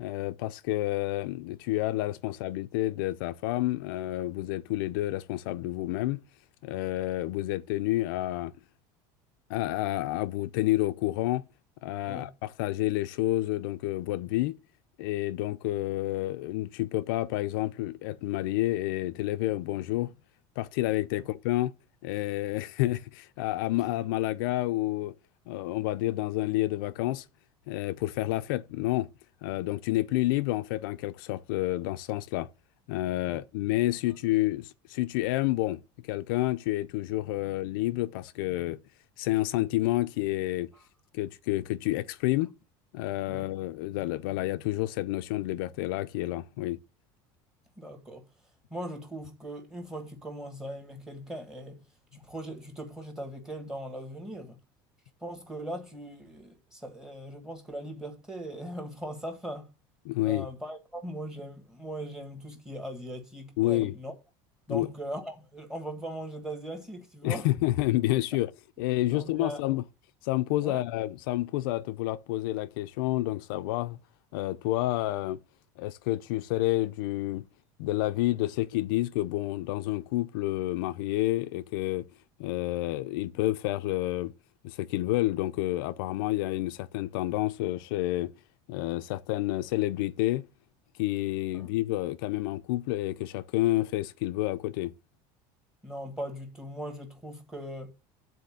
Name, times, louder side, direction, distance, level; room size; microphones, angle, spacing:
voice 1, 0.0-6.2 6.6-8.5 9.5-11.4 11.8-14.6 15.0-20.1 20.6-21.7 22.0-25.1 25.5-27.2 27.7-29.1 29.4-32.5 32.9-38.8 39.2-40.7 41.1-42.5 42.9-46.8 60.1-60.5 63.6-63.9 64.7-64.9 67.2-68.5 68.8-69.8 70.2-74.0 74.3-75.4 75.8-77.4 77.8-82.1 82.4-84.3 84.6-88.3 88.7-90.5 91.0-94.9, left 16 dB, 85° left, 0.5 m, -29 dB
voice 2, 47.8-48.3 48.7-51.8 52.1-54.6 55.2-59.7 60.2-64.1 64.7-67.5 69.1-69.6 70.6-70.8 91.5-91.7 95.8-97.9, right 1 dB, 5° right, 1.5 m, -39 dB
9.2 x 4.1 x 7.1 m
cardioid pair, 180°, 11 cm